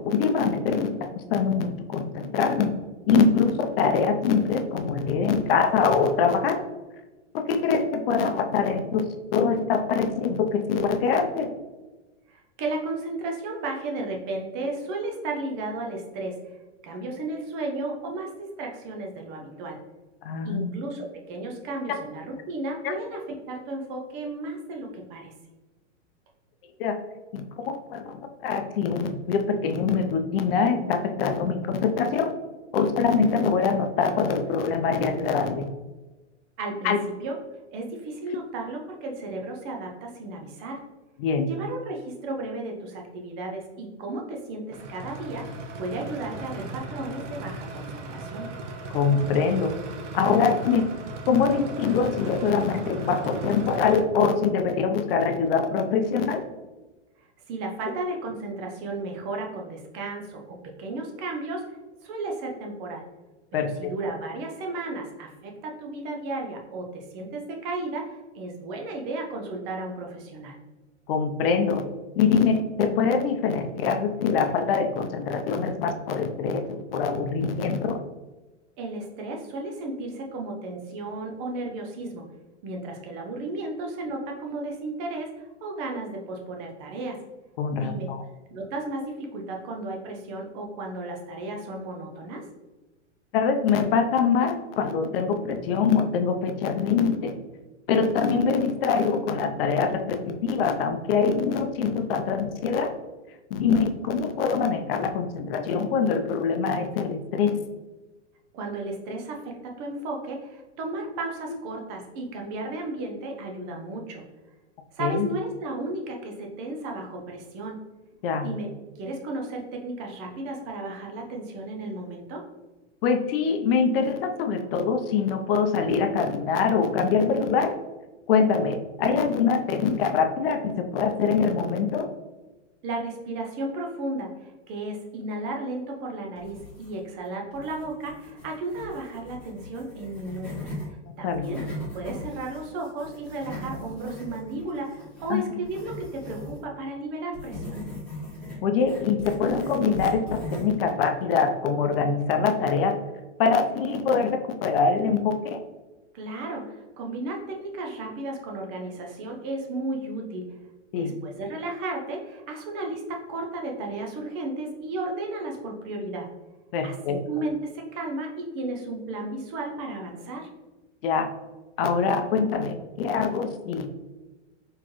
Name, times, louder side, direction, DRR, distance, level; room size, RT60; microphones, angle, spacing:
voice 1, 0.0-2.7 3.1-6.7 7.3-11.5 20.2-20.7 22.8-22.9 26.8-27.0 27.3-32.3 32.7-35.7 36.8-37.0 41.2-41.5 48.9-49.7 50.1-50.9 51.3-56.4 63.5-63.9 71.1-71.8 72.2-78.0 87.6-88.2 93.3-97.4 97.9-102.9 103.5-107.6 115.0-115.3 118.2-118.5 123.0-127.7 128.3-132.1 141.2-141.5 145.3-145.4 148.6-153.0 153.4-155.6 160.9-161.2 166.7-167.2 171.0-171.3 171.8-173.9, left 5 dB, 50° left, 6 dB, 0.6 m, -24 dB
voice 2, 12.3-16.3 16.8-19.8 20.4-23.2 23.5-25.3 36.6-36.9 37.2-37.3 37.7-40.8 41.5-45.4 45.8-48.5 57.5-63.0 63.5-70.6 78.8-82.2 82.6-87.2 87.7-88.1 88.5-92.4 108.5-114.2 114.9-117.8 118.4-118.7 119.0-122.4 132.8-140.7 141.2-141.6 141.9-147.8 156.1-160.4 161.0-166.3 166.8-170.5, right 2 dB, 20° right, 1 dB, 0.3 m, -34 dB
sound 1, 44.7-54.0, right 2 dB, 75° right, 0.8 m, -37 dB
sound 2, 136.4-137.2 137.5-140.9 141.2-146.6 147.3-150.8, left 1 dB, 5° left, 1.5 m, -39 dB
4.1 x 3.1 x 3.0 m, 1.2 s
hypercardioid pair, 140°, 36 cm